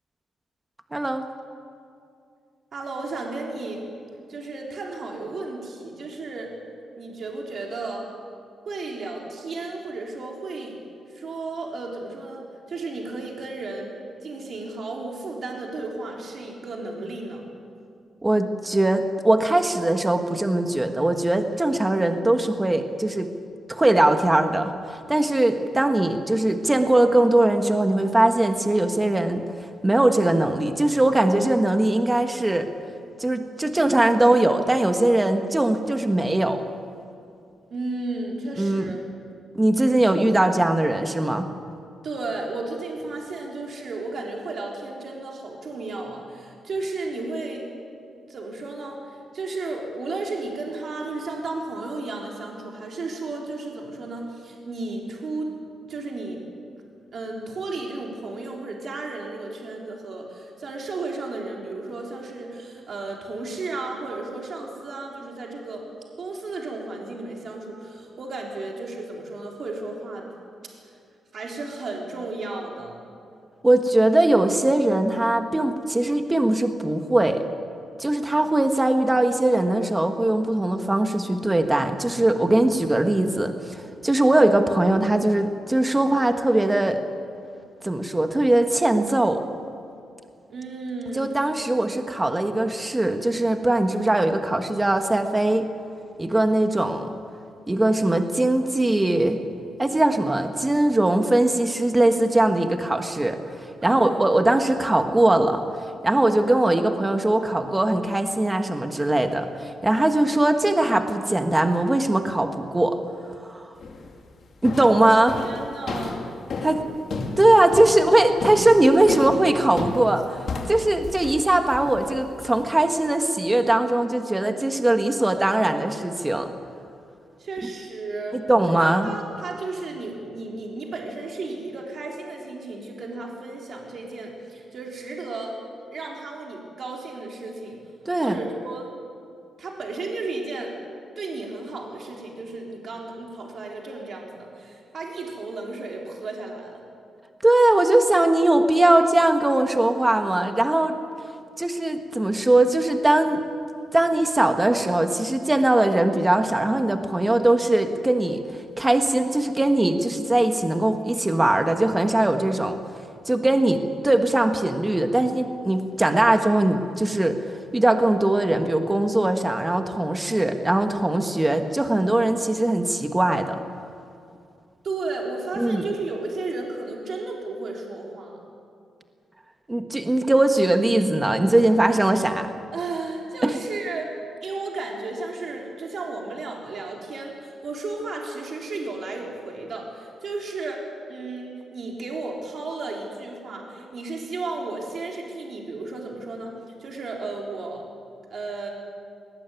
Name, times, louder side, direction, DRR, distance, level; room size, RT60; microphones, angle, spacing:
voice 1, 0.9-1.2 18.2-23.3 23.7-29.4 29.8-32.7 33.2-36.6 38.6-38.9 39.5-41.5 73.6-77.4 78.0-83.8 84.0-87.0 87.8-89.4 91.1-95.6 96.2-97.2 97.7-99.4 99.8-103.4 103.8-105.6 106.0-113.0 113.5-113.7 114.6-115.3 116.6-116.8 117.4-126.5 128.3-129.1 138.0-138.4 147.4-150.9 151.6-153.4 153.9-158.4 158.8-162.8 163.3-167.3 167.7-173.6 175.6-175.8 179.7-182.5 183.4-183.5, right 1 dB, 15° right, 6 dB, 1.4 m, -20 dB
voice 2, 2.7-3.8 4.3-6.5 7.0-8.1 8.6-10.8 11.1-13.9 14.2-17.4 37.7-39.0 42.0-47.7 48.3-55.6 55.9-56.4 57.1-65.8 66.2-70.3 71.3-73.0 90.5-91.4 103.8-104.2 114.8-115.1 115.3-116.2 117.9-118.0 127.4-128.4 128.8-135.6 135.9-137.8 138.2-138.9 139.6-140.7 141.2-146.8 174.8-178.4 182.7-184.1 184.4-190.8 191.1-196.5 196.8-197.9 198.3-198.7, right 3 dB, 50° right, 0 dB, 3.9 m, -33 dB
sound 1, 113.8-114.1 114.6-122.6, left 3 dB, 55° left, 2.4 m, -33 dB
20.5 x 19.0 x 9.3 m, 2.4 s
cardioid pair, 130°, 0 cm